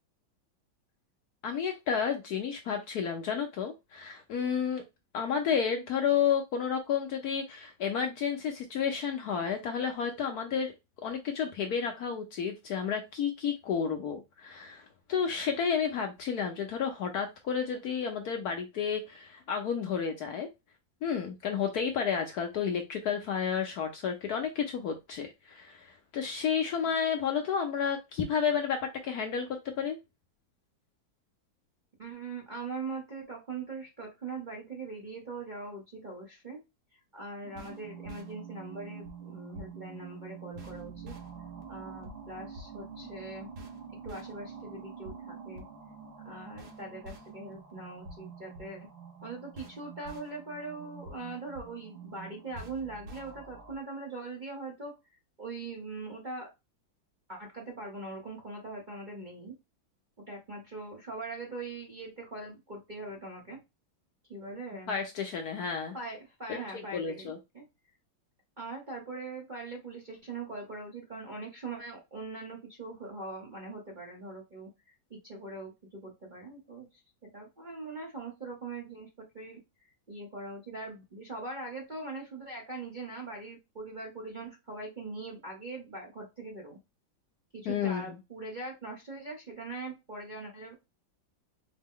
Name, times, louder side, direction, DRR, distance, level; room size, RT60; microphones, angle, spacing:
voice 1, 1.4-4.8 5.1-10.7 11.0-20.5 21.0-30.0 64.9-65.9 66.9-67.4 87.7-88.2, left 7 dB, 65° left, 4 dB, 1.0 m, -31 dB
voice 2, 32.0-36.6 36.9-41.1 41.7-43.5 44.0-45.6 46.2-48.9 49.2-55.0 55.4-56.5 57.3-59.5 60.3-63.6 64.3-65.0 65.9-67.6 68.6-86.8 87.5-90.7, right 3 dB, 35° right, -2 dB, 0.8 m, -41 dB
sound 1, 37.4-53.8, right 5 dB, 60° right, 1.3 m, -46 dB
4.9 x 2.1 x 3.6 m, 0.23 s
omnidirectional pair, 2.1 m